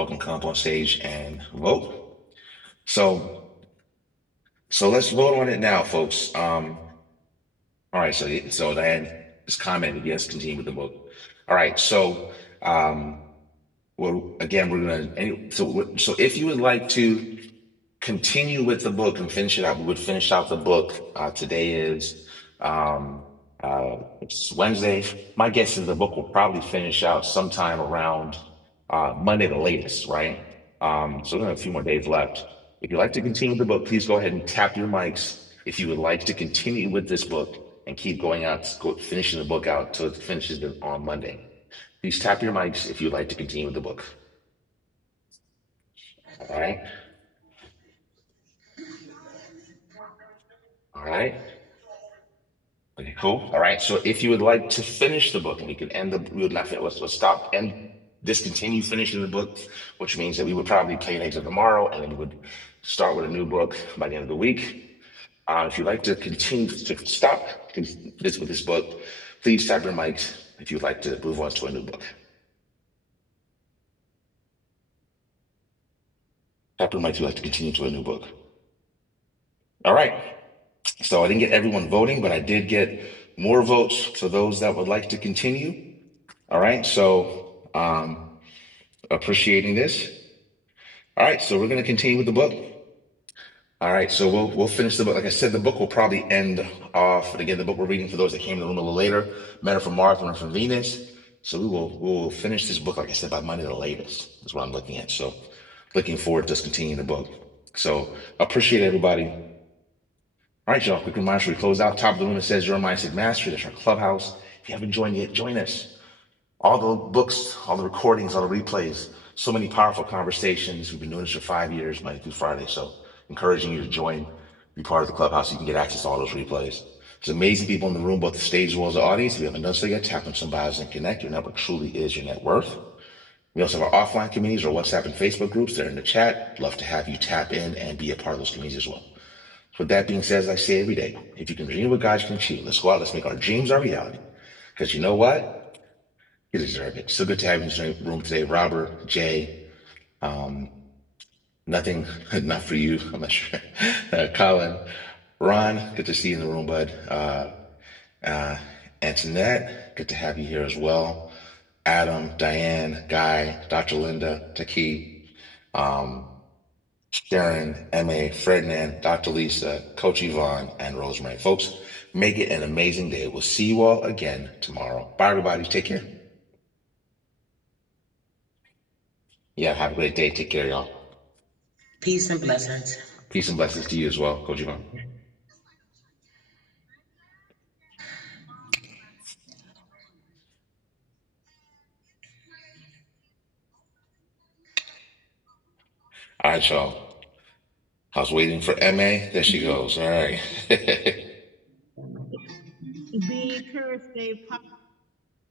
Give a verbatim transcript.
Welcome, come up on stage and vote. So, so let's vote on it now, folks. Um, all right, so so Diane has commented, yes, continue with the vote. All right, so um, well, again, we're gonna. So, so if you would like to continue with the book and finish it out, we would finish out the book. Uh, today is um, uh, it's Wednesday. My guess is the book will probably finish out sometime around uh, Monday, the latest, right? Um, so we have a few more days left. If you'd like to continue with the book, please go ahead and tap your mics. If you would like to continue with this book and keep going out, go, finishing the book out till it finishes on Monday, please tap your mics if you'd like to continue with the book. All right. All right. Okay, cool. All right. So if you would like to finish the book, and we could end the, we would not, let's, let's stop and discontinue finishing the book, which means that we would probably play an exit tomorrow, and then we would start with a new book by the end of the week. Uh, if you'd like to continue to stop this with this book, please tap your mic if you'd like to move on to a new book. Tap your mic if you'd like to continue to a new book. All right. So I didn't get everyone voting, but I did get more votes for those that would like to continue. All right. So um, appreciating this. All right. So we're going to continue with the book. All right. So we'll we'll finish the book. Like I said, the book will probably end off. And again, the book we're reading for those that came in the room a little later, Men Are From Mars, Women Are From Venus. So we will we will finish this book, like I said, by Monday the latest. That's what I'm looking at. So looking forward to us continuing the book. So appreciate everybody. All right, y'all, quick reminder, we close out. Top of the room, it says Your Mindset Mastery. That's our clubhouse. If you haven't joined yet, join us. All the books, all the recordings, all the replays, so many powerful conversations. We've been doing this for five years, Monday through Friday. So encouraging you to join, be part of the clubhouse so you can get access to all those replays. There's amazing people in the room, both the stage as well as the audience. If you haven't done so yet, tap on some bios and connect. Your network truly is your net worth. We also have our offline communities, our WhatsApp and Facebook groups. They're in the chat. Love to have you tap in and be a part of those communities as well. With that being said, as I say every day, if you can dream what God can achieve, let's go out, let's make our dreams our reality. Because you know what? You deserve it. So good to have you in the room today. Robert, Jay, um, nothing, not for you, I'm not sure. Uh, Colin, Ron, good to see you in the room, bud. Uh, uh, Antoinette, good to have you here as well. Adam, Diane, Guy, Doctor Linda, Taki, um, Sharon, M A, Ferdinand, Doctor Lisa, Coach Yvonne, and Rosemary. Folks, make it an amazing day. We'll see you all again tomorrow. Bye, everybody. Take care. Yeah, have a great day. Take care, y'all. Peace and blessings. Peace and blessings to you as well, Coach Yvonne. All right, y'all. I was waiting for M A. There she goes. All right. Be encouraged, stay positive.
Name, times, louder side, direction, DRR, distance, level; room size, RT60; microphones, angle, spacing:
voice 1, 0.0-1.9 2.4-3.3 4.7-6.8 7.9-9.1 9.5-13.1 14.0-17.5 18.0-23.2 23.6-24.0 24.3-28.4 28.9-30.4 30.8-32.4 32.9-35.4 35.7-37.5 37.9-41.4 41.7-44.1 46.0-46.1 46.4-47.0 50.9-51.3 53.0-57.7 58.2-64.7 65.1-70.4 70.7-72.1 76.8-78.3 79.8-80.3 80.8-85.7 86.5-87.4 87.7-88.2 88.5-88.7 89.1-90.1 90.8-92.6 93.4-93.5 93.8-101.0 101.4-107.2 107.7-109.3 110.7-115.9 116.6-122.9 123.3-124.3 124.8-132.8 133.0-133.3 133.6-144.1 144.4-145.5 146.5-149.5 150.2-150.7 151.7-157.5 157.8-161.6 161.9-165.0 165.4-166.2 167.3-176.0 179.6-180.9 183.3-184.8 196.1-196.9 198.1-201.2, left 1 dB, 10° left, 2 dB, 1.8 m, -24 dB
voice 2, 46.2-46.6 48.8-50.4 51.8-52.2 182.0-183.3 183.7-183.9 184.7-185.0 188.0-189.2 189.5-190.1 192.2-192.9 194.7-195.0 198.8-199.2 200.5-200.6 202.0-203.6 204.5-204.6, right 2 dB, 80° right, 3 dB, 2.4 m, -33 dB
voice 3, 203.1-204.6, right 3 dB, 65° right, 8 dB, 0.9 m, -30 dB
27.5 x 20.5 x 8.4 m, 0.93 s
head